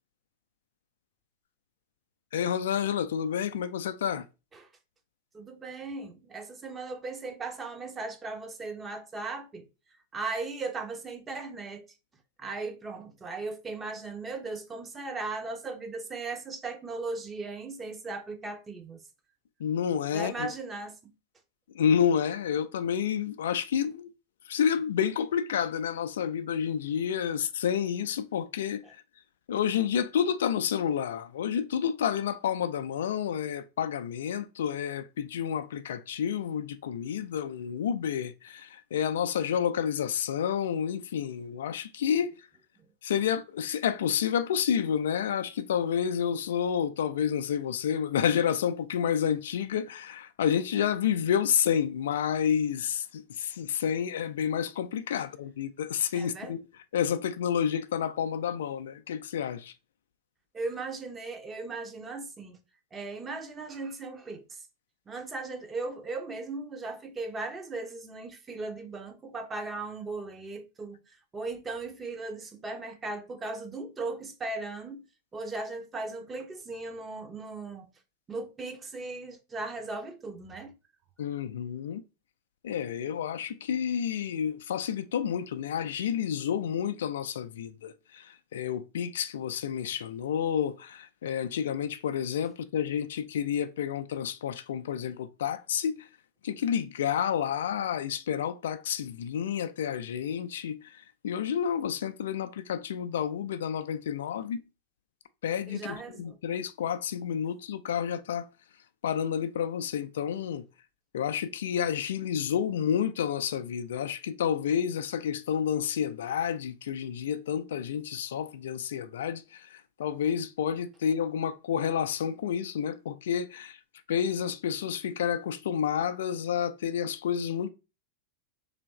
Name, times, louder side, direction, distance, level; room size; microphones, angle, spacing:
voice 1, 2.3-4.3 19.6-20.5 21.7-24.1 24.5-29.0 29.5-42.5 43.0-59.7 81.2-82.0 82.6-96.1 96.4-104.6 105.4-108.5 109.0-110.6 111.1-123.8 124.1-127.7, left 8 dB, 60° left, 0.3 m, -30 dB
voice 2, 5.3-9.7 10.1-11.9 12.4-19.0 20.1-21.1 56.1-56.6 60.5-62.6 62.9-64.6 65.1-75.0 75.3-77.9 78.3-80.8 105.7-106.4, right 3 dB, 20° right, 0.7 m, -37 dB
3.3 x 3.0 x 3.9 m
figure-of-eight pair, 90°, 0 cm